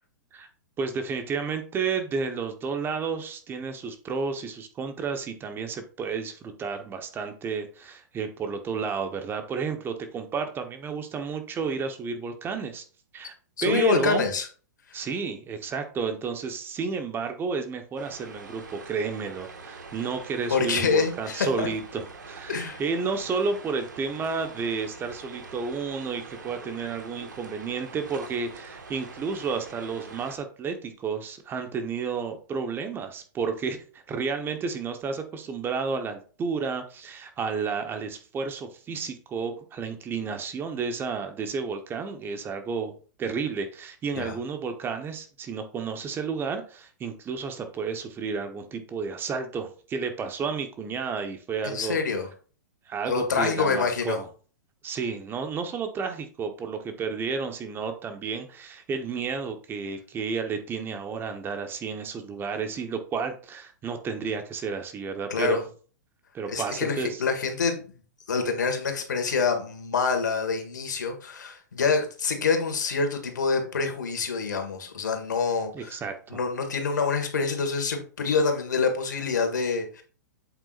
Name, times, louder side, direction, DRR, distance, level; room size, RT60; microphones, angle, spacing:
voice 1, 0.8-12.8 13.1-13.3 13.6-14.2 14.9-42.9 43.2-52.0 52.9-54.3 54.8-65.6 66.3-67.2 75.7-76.4, right 5 dB, 25° right, 7 dB, 1.2 m, -31 dB
voice 2, 13.6-14.5 14.9-15.0 20.5-21.7 22.5-22.8 44.2-44.3 51.6-52.3 53.0-54.2 65.3-65.6 66.5-68.0 68.3-76.0 76.3-80.0, left 4 dB, 80° left, 5 dB, 2.0 m, -26 dB
sound 1, 18.0-30.4, right 4 dB, 85° right, 1.8 m, -44 dB
8.2 x 7.4 x 2.6 m, 0.40 s
hypercardioid pair, 115°, 10 cm